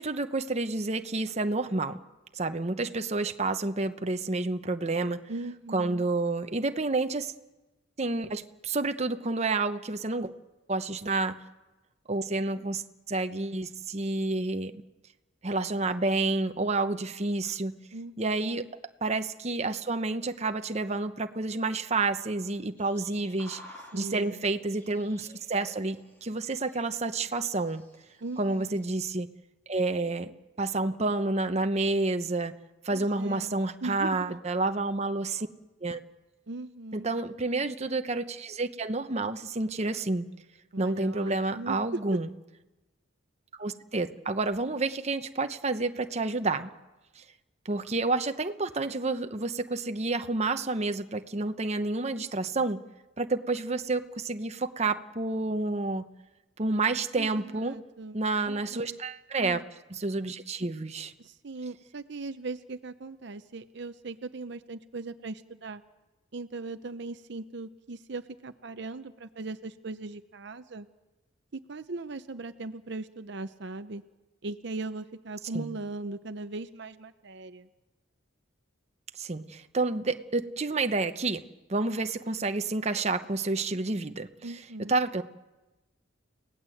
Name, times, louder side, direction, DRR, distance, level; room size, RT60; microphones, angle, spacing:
voice 1, 0.0-2.0 2.3-5.2 5.7-7.3 8.0-10.3 10.7-11.4 12.1-12.8 13.1-14.8 15.4-17.7 18.2-18.6 19.0-23.6 23.9-27.8 28.4-29.3 29.7-30.3 30.6-32.5 32.8-35.5 35.8-36.0 36.9-40.3 40.8-42.3 43.6-46.7 47.2-47.3 47.6-52.8 53.2-56.1 56.6-57.7 58.1-59.6 59.9-61.1 75.5-75.7 79.2-81.4 81.7-84.5 84.9-85.2, right 3 dB, 35° right, 8 dB, 0.9 m, -29 dB
voice 2, 5.3-6.0 17.9-18.3 23.9-24.4 28.2-28.8 32.9-34.3 36.5-37.1 40.7-41.8 57.2-58.2 58.5-59.0 61.2-65.8 66.3-70.9 71.5-74.0 74.4-77.7 84.4-85.0, right 3 dB, 60° right, 10 dB, 0.7 m, -39 dB
sound 1, 22.8-28.8, left 1 dB, 10° left, 2.8 m, -54 dB
30.0 x 17.5 x 7.9 m, 1.1 s
head